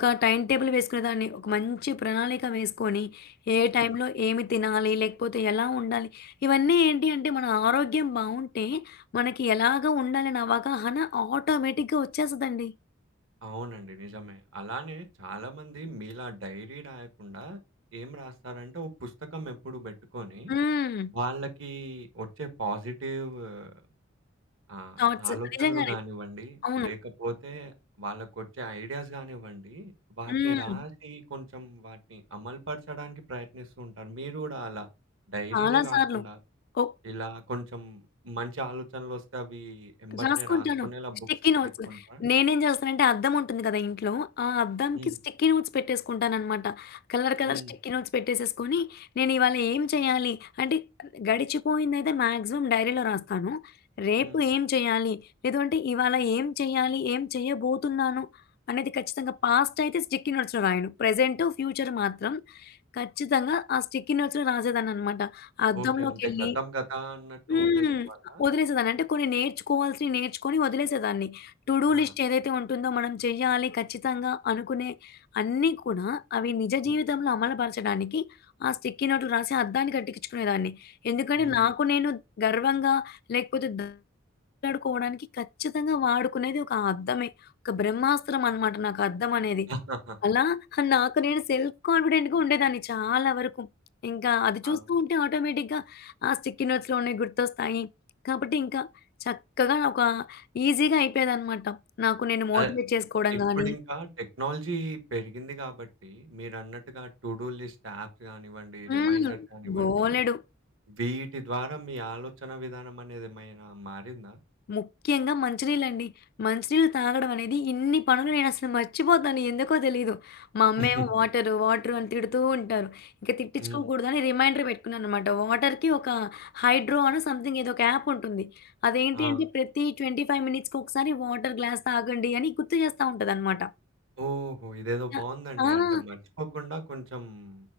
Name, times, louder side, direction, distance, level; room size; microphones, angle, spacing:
voice 1, 0.0-12.7 20.5-21.1 25.0-26.0 26.6-26.9 30.3-30.8 35.5-36.2 36.7-36.9 40.1-40.9 41.3-53.6 54.0-58.3 58.7-66.6 67.5-68.1 68.4-78.2 78.6-84.0 84.6-87.3 87.6-89.7 90.2-93.7 94.0-97.9 98.2-98.9 99.3-103.7 108.9-110.4 114.7-116.1 116.4-128.5 128.8-133.7 135.1-135.2 135.6-136.0, left 7 dB, 50° left, 0.3 m, -26 dB
voice 2, 13.4-17.6 17.9-20.5 21.1-23.7 24.7-34.9 35.3-36.4 37.0-41.3 41.9-42.2 44.9-45.2 47.4-47.7 54.2-54.4 65.7-68.4 71.9-72.1 76.8-76.9 81.3-81.6 89.7-90.2 94.6-94.8 102.5-102.7 103.3-110.1 110.9-114.4 120.8-121.0 123.6-123.9 129.1-129.4 134.2-137.7, right 2 dB, 75° right, 1.6 m, -37 dB
6.0 x 4.9 x 3.7 m
head